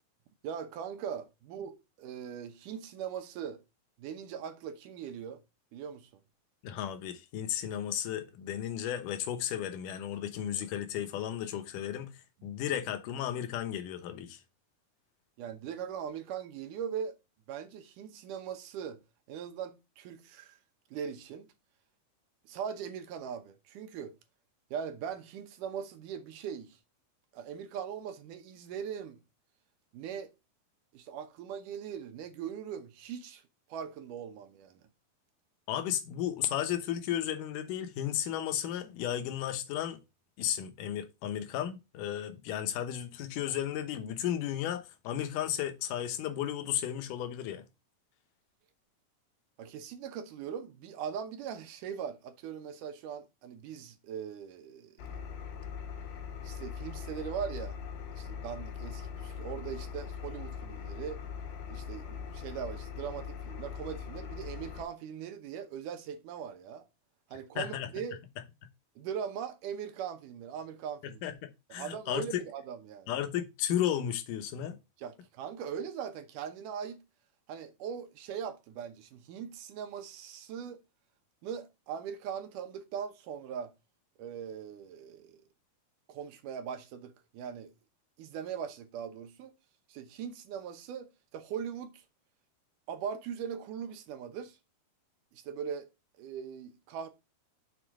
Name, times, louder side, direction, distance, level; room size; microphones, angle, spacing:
voice 1, 0.4-3.6 4.0-5.4 5.7-6.1 15.4-17.2 17.5-19.0 19.3-20.6 20.9-21.5 22.5-24.1 24.7-26.8 27.3-29.2 29.9-30.3 30.9-33.4 33.7-34.8 49.6-55.2 56.4-57.8 58.1-61.2 61.7-66.9 67.3-68.2 69.0-71.2 71.7-73.1 75.0-77.0 77.5-80.8 81.4-83.7 84.2-85.4 86.1-87.7 88.2-89.5 89.9-92.0 92.9-94.6 95.3-95.9 96.2-97.1, right 8 dB, 70° right, 2.3 m, -40 dB
voice 2, 6.6-12.1 12.4-14.4 35.7-40.0 40.4-47.6 67.6-67.9 71.0-71.3 71.7-72.4 73.1-74.7, left 10 dB, 70° left, 2.4 m, -34 dB
Engine, 55.0-64.8, left 7 dB, 85° left, 3.6 m, -41 dB
7.2 x 4.2 x 6.3 m
omnidirectional pair, 4.2 m